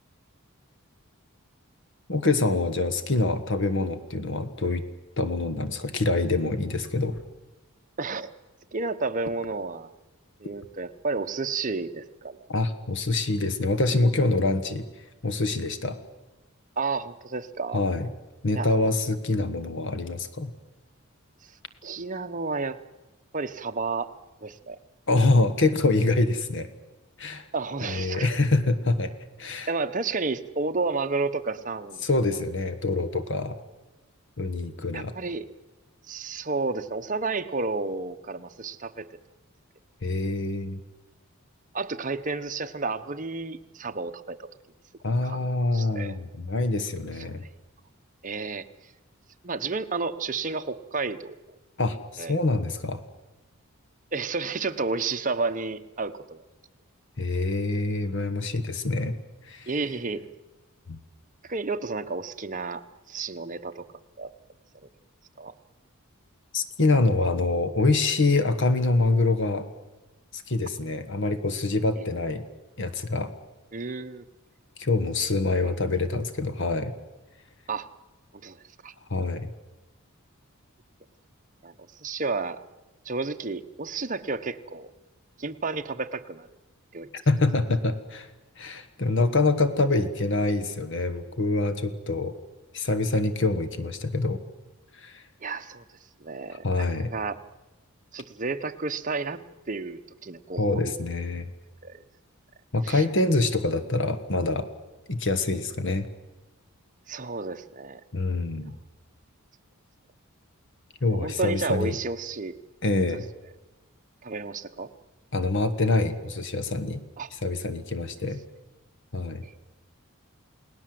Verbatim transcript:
オケさんはじゃあ好きな食べ物っていうのはどういったものなんですか？嫌いでもいいですけど。好きな食べ物は、っていうと、やっぱりお寿司ですかね。あ、お寿司ですね。私も今日のランチ、お寿司でした。ああ、本当ですか。はい。ネいや、タは好きなものはありますか？好きなのはやっぱりサバですね。ああ、結構意外ですね。あ、本当ですか。えーはい。いや、まあ確かに王道はマグロとかサーモンとそうですよか、ね。トロとか、ウニ、イクやっラ。ぱり、そうですね。幼い頃からまあ寿司食べてたんですけど、ええ、あと回転寿司屋さんで炙りサバを食べた時にすごあい感動しあ、て、ないですよね。それ、ええまあ自分、あの、出身が北海道なあ、ので、そうなんですか。え、それでちょっと美味しいサバに会うことができて。ええ、羨ましいですね。いえいえいえ。逆に、りょうとさんなんかお好きな寿司のネタとかってあったりされるんですか？好きなのは、あの、美味しい赤身のマグロが好きですね。あまりこう筋張ってえ、ないやつが。うーん。今日も数枚は食べれたんですけど、はい。あ、本当ですか。はい。なんかお寿司は、正直、お寿司だけは結構、頻繁に食べたくなる料理の一つです。でもなかなか食べ行けないですよね。僕はちょっと久々に今日も行きましたけど、いや、そうですね。なかなはい。か、ちょっと贅沢したいなっていう時のご褒美そうですね。ですね。まあ、回転寿司とかだったらまだ行きやすいですかね。そうですね。うん。今日は本当にじゃあ美味しい久々に、お寿司、そうですね。ええ、食べれましたか？あの、回ってないお寿司屋さんにあ、久々に行きまして、はい。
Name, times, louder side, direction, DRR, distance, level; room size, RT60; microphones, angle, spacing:
voice 1, 2.1-4.8 5.2-7.2 12.5-14.8 15.2-16.0 17.7-18.1 18.4-20.5 25.1-26.7 27.2-27.5 27.8-29.1 29.4-29.7 32.0-33.6 34.4-35.1 40.0-40.8 45.0-47.4 51.8-53.0 57.2-59.2 59.5-59.7 60.9-61.0 66.5-69.6 70.3-72.4 72.8-73.3 74.8-76.9 79.1-79.5 87.1-88.3 88.6-92.3 92.7-94.4 95.0-95.2 96.6-97.1 100.6-101.5 102.7-104.7 105.1-106.1 108.1-108.7 111.0-112.0 112.8-113.2 115.3-117.1 117.3-118.4 119.1-119.4, left 2 dB, 55° left, 11 dB, 1.4 m, -25 dB
voice 2, 8.0-8.3 8.7-9.9 10.4-12.5 16.8-17.8 18.5-18.7 21.8-22.8 23.3-24.1 24.4-24.8 27.5-28.3 29.7-32.0 34.9-35.6 36.1-39.1 41.7-44.5 45.2-45.5 45.7-46.2 47.4-47.5 48.2-48.7 49.4-51.6 52.2-52.4 54.1-56.4 59.7-60.2 61.4-63.9 64.2-64.3 64.7-64.9 65.4-65.5 72.0-72.1 73.7-74.2 77.7-77.9 78.4-78.9 81.6-81.7 82.0-82.6 83.0-84.9 85.4-86.5 86.9-87.2 95.4-96.8 97.1-97.4 98.1-99.4 99.7-100.9 101.8-102.0 102.8-103.0 107.1-108.0 111.1-112.6 113.1-113.2 114.2-114.9 117.2-117.3 119.4-119.5, right 4 dB, 35° right, 8 dB, 1.0 m, -31 dB
29.0 x 19.0 x 7.8 m, 1.2 s
head